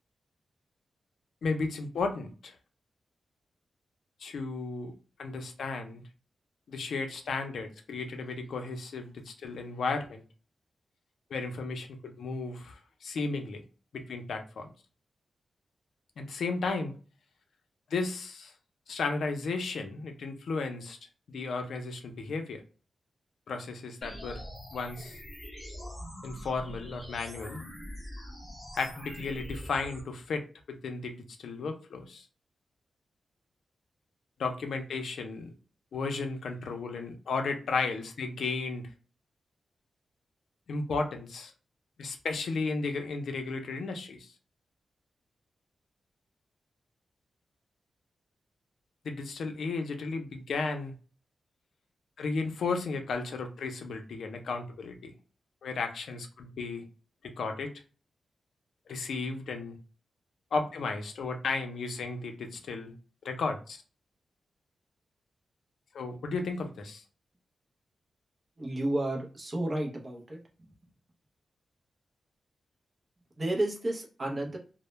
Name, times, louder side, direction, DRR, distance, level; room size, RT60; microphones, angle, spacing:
voice 1, 1.4-2.6 4.2-4.9 5.2-6.0 6.7-10.2 11.3-13.6 13.9-14.7 16.2-16.9 17.9-18.5 18.9-21.0 21.3-22.6 23.5-24.4 24.7-25.2 26.2-27.6 28.7-32.3 34.4-35.5 35.9-38.9 40.7-41.5 42.0-44.3 49.0-50.9 52.2-55.1 55.6-56.8 57.2-57.7 58.9-59.8 60.5-62.9 63.2-63.8 65.9-67.0, left 4 dB, 85° left, 5 dB, 0.4 m, -34 dB
sound 1, 24.0-30.0, equal, 5° left, 0.8 m, -43 dB
voice 2, 68.6-70.4 73.4-74.6, right 1 dB, 25° right, 0 dB, 0.5 m, -31 dB
2.1 x 2.0 x 3.0 m, 0.37 s
wide cardioid pair, 160°, 0 cm